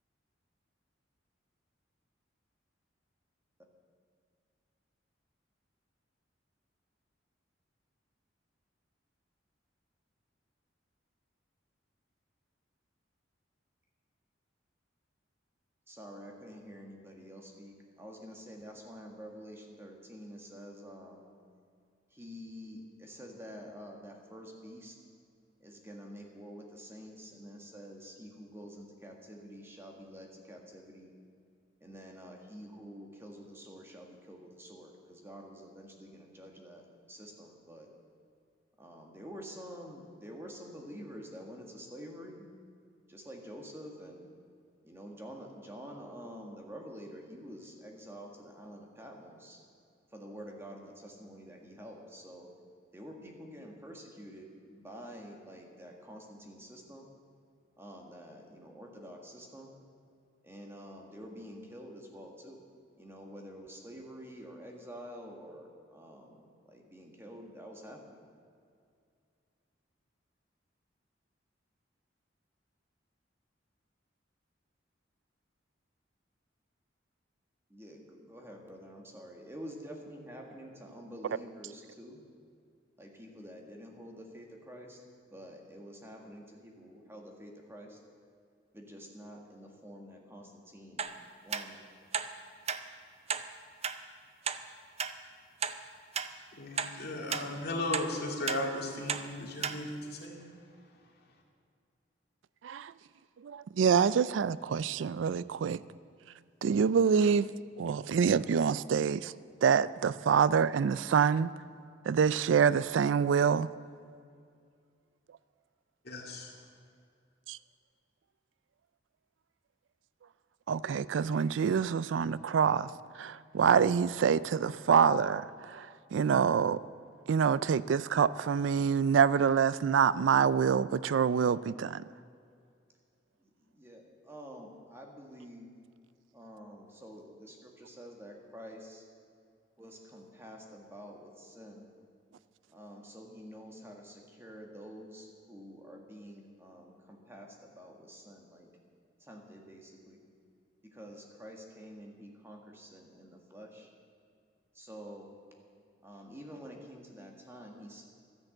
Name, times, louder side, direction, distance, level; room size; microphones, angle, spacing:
voice 1, 15.9-21.2 22.1-24.9 25.6-31.1 31.8-37.9 38.8-42.4 43.1-44.3 44.8-49.6 50.1-52.5 52.9-57.1 57.8-59.7 60.4-62.6 63.0-68.2 77.7-82.3 83.0-85.0 85.3-88.0 88.7-91.1 91.4-91.8 133.4-135.7 136.3-139.1 139.8-141.9 142.7-148.7 149.2-150.2 150.8-153.9 154.7-155.3 156.0-158.0, equal, 15° right, 1.7 m, -48 dB
sound 1, 91.0-91.1 91.5-91.6 92.1-92.3 92.7-92.8 93.3-93.5 93.8-94.0 94.4-94.6 95.0-95.1 95.6-95.8 96.1-96.3 96.8-96.9 97.3-97.5 97.9-98.1 98.5-98.6 99.1-99.2 99.6-99.8 100.2-100.3, right 6 dB, 35° right, 0.6 m, -33 dB
voice 2, 96.5-100.4 116.0-116.5, left 1 dB, 55° left, 2.4 m, -36 dB
voice 3, 103.4-105.8 106.6-107.5 107.8-109.3 109.6-111.5 112.1-113.7 117.5-117.6 120.7-122.9 123.2-126.8 127.3-132.0, right 7 dB, 80° right, 0.4 m, -26 dB
13.0 x 10.5 x 7.7 m
head